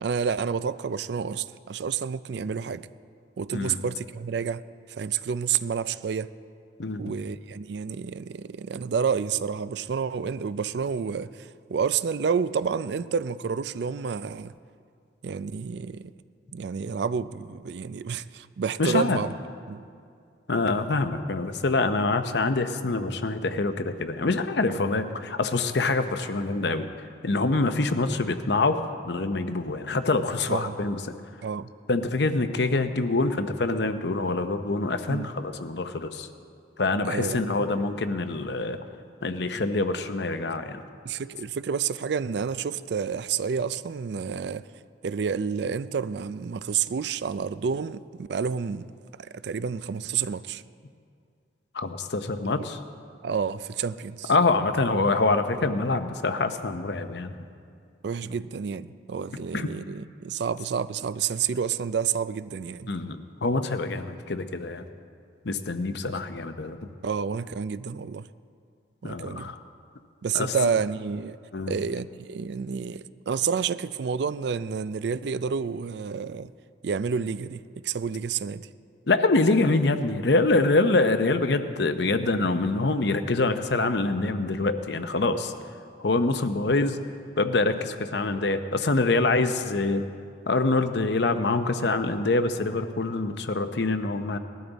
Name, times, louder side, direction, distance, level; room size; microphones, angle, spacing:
voice 1, 0.0-2.9 3.4-4.6 4.9-6.3 7.0-14.5 15.2-16.1 16.5-19.3 19.7-19.8 30.5-30.8 31.4-31.7 35.1-35.3 37.1-37.8 39.5-39.6 41.0-44.7 45.0-48.9 49.2-50.6 52.6-52.7 53.2-54.3 58.0-62.9 66.1-66.2 67.0-68.3 69.0-69.5 70.2-71.4 71.7-76.5 76.8-78.7, right 6 dB, 60° right, 0.4 m, -29 dB
voice 2, 6.8-7.2 18.8-19.2 20.5-26.9 27.2-28.8 29.0-31.0 31.9-36.3 36.8-38.8 39.2-40.8 51.7-52.8 54.3-57.4 59.5-59.7 62.9-64.8 65.4-66.8 69.0-69.6 70.3-70.5 71.5-71.7 79.1-85.5 86.0-87.0 87.4-90.0 90.5-94.4, left 3 dB, 65° left, 0.7 m, -25 dB
20.0 x 12.5 x 4.0 m
head